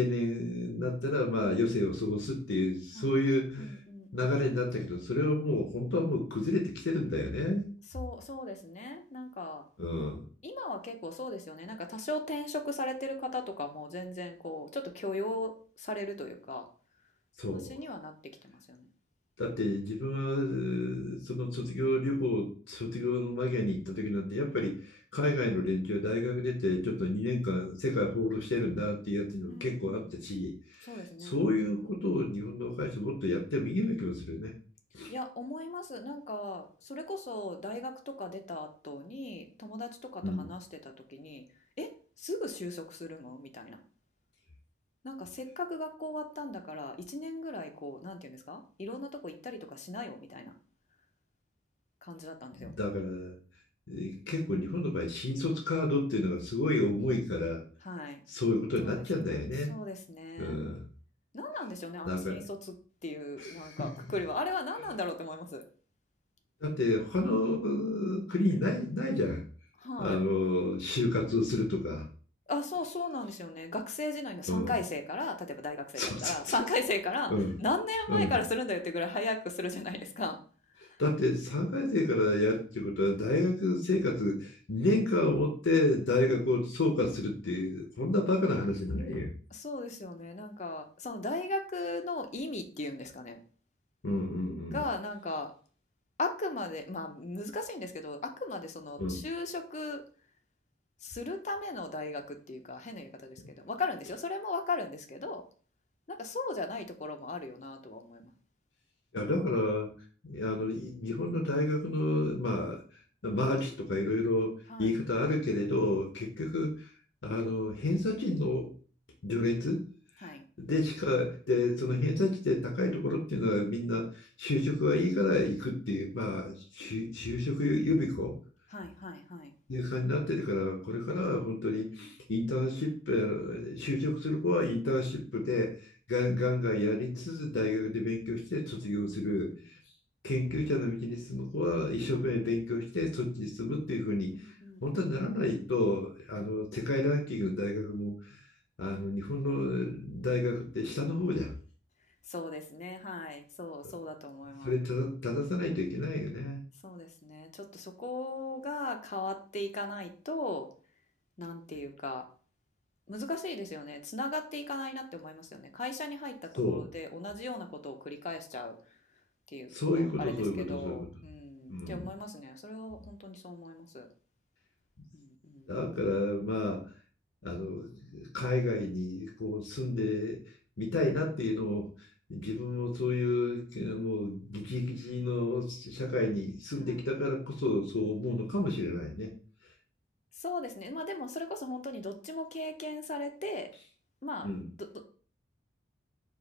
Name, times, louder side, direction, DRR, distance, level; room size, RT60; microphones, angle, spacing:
voice 1, 0.0-3.8 4.1-7.7 9.8-10.3 17.4-17.7 19.4-34.5 34.9-35.1 40.2-40.4 52.6-53.3 53.9-57.6 58.3-59.7 60.4-60.8 62.1-62.4 63.4-63.9 66.6-69.4 70.0-72.1 74.5-74.7 76.0-76.5 77.3-77.5 78.1-78.4 81.0-89.3 94.0-94.8 99.0-99.2 109.1-109.9 110.2-116.9 117.2-118.7 119.2-119.9 120.2-128.4 129.7-139.8 140.2-144.5 144.8-148.4 148.8-151.5 154.6-156.6 166.6-166.9 169.7-171.1 171.7-172.1 175.7-176.8 177.4-180.4 180.8-189.3 194.4-194.7, left 2 dB, 85° left, 2 dB, 0.8 m, -31 dB
voice 2, 3.6-4.3 7.9-9.6 10.4-16.6 17.5-18.1 18.4-18.9 24.5-24.7 29.5-30.2 30.8-31.6 35.1-40.8 41.1-41.4 41.8-41.9 42.2-43.8 45.0-50.5 52.0-52.7 57.8-58.2 58.8-59.4 59.7-60.6 61.3-62.7 63.0-65.6 69.8-70.2 72.5-77.3 77.6-80.4 80.8-80.9 89.5-93.4 94.7-95.5 96.2-100.0 101.0-105.4 106.1-108.3 114.7-115.0 120.2-120.5 128.7-129.5 138.8-139.4 142.1-142.3 144.3-145.0 152.3-154.7 156.8-160.7 161.4-162.2 163.1-168.7 169.5-169.7 169.9-174.1 175.1-175.7 186.8-187.0 188.0-188.1 190.4-193.7 194.2-194.5 194.8-195.0, left 2 dB, 40° left, 6 dB, 0.6 m, -37 dB
4.9 x 2.4 x 3.8 m, 0.41 s
head